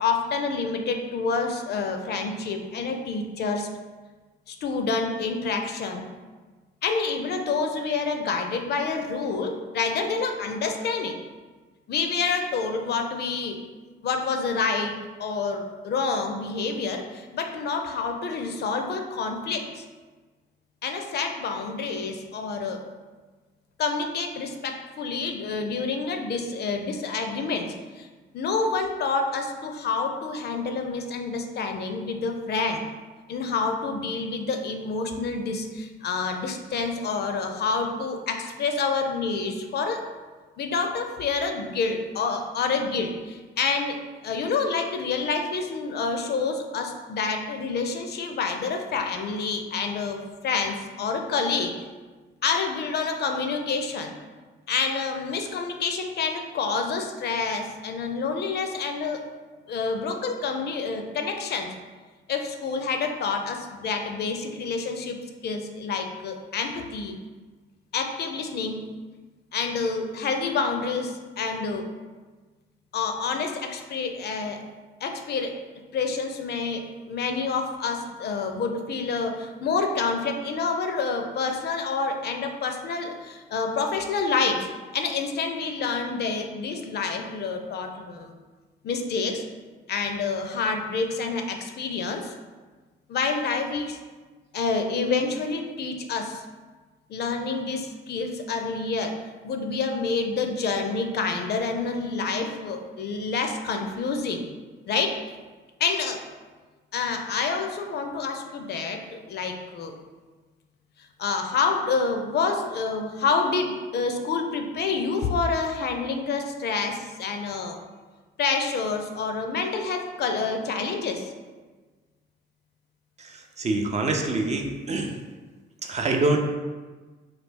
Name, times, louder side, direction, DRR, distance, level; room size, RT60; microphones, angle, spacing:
voice 1, 0.0-3.7 4.5-6.1 6.8-11.2 11.9-13.6 14.0-14.9 15.2-19.8 20.8-22.9 23.8-28.1 28.3-32.8 33.3-40.0 40.6-51.8 52.4-54.1 54.7-59.2 59.7-61.7 62.3-67.2 67.9-68.9 69.5-71.9 72.9-74.6 75.0-75.6 75.9-84.7 84.9-88.3 88.8-89.4 89.9-92.3 93.1-94.0 94.5-96.4 97.1-99.2 99.4-104.4 104.9-105.2 105.8-106.2 106.9-110.0 111.0-117.8 118.4-121.3, left 4 dB, 55° left, 4 dB, 0.4 m, -28 dB
voice 2, 123.2-125.2 125.8-126.4, right 2 dB, 35° right, 2 dB, 0.4 m, -26 dB
3.2 x 2.3 x 3.3 m, 1.3 s
cardioid pair, 90°, 20 cm